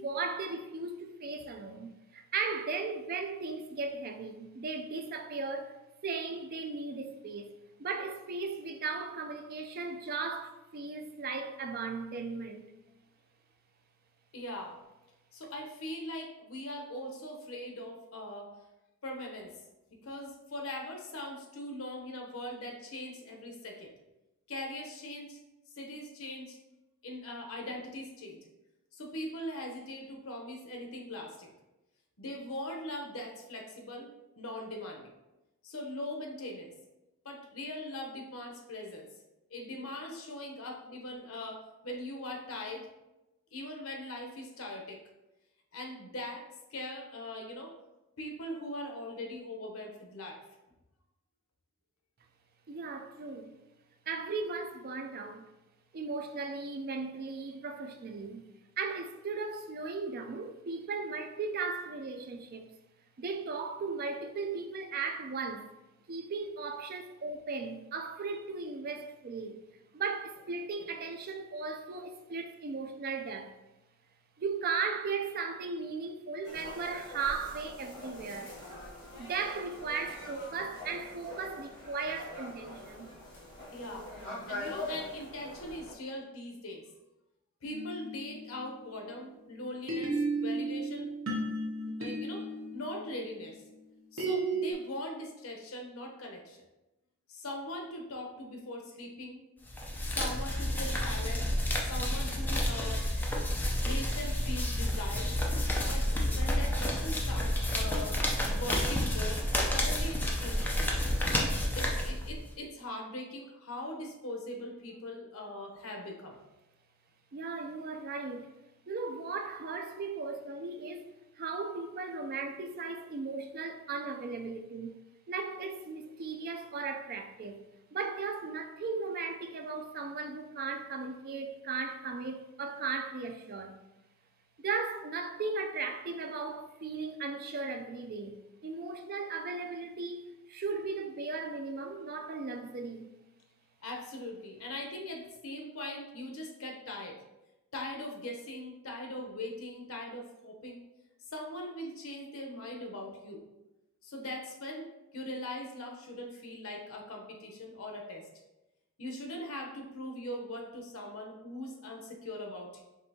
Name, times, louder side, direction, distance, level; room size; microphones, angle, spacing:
voice 1, 0.0-12.7 52.7-53.5 54.1-55.5 55.9-58.4 58.8-62.7 63.2-65.7 66.1-69.6 69.9-73.5 74.4-78.6 79.2-83.1 117.3-118.5 118.9-125.0 125.3-127.6 127.9-133.8 134.6-143.1, right 4 dB, 45° right, 0.4 m, -37 dB
voice 2, 14.3-14.8 15.3-18.5 19.0-19.5 20.0-23.9 24.5-25.4 25.7-26.6 27.0-28.4 28.9-31.5 32.2-35.1 35.6-36.7 37.2-39.1 39.5-42.9 43.5-45.0 45.7-46.4 46.7-47.7 48.2-50.4 83.7-84.1 84.5-86.8 87.6-91.4 91.8-93.6 94.1-96.6 97.3-99.4 100.0-103.0 103.8-105.3 105.8-108.2 108.5-110.9 111.7-116.4 143.8-147.2 147.7-150.8 151.3-153.4 154.0-158.3 159.0-162.8, left 1 dB, 80° left, 0.9 m, -41 dB
sound 1, 76.4-85.9, left 1 dB, 55° left, 1.4 m, -44 dB
sound 2, 87.6-89.4 89.9-94.7, right 2 dB, 70° right, 1.1 m, -35 dB
sound 3, 99.7-112.5, left 1 dB, 10° left, 0.5 m, -30 dB
5.2 x 3.3 x 2.8 m
head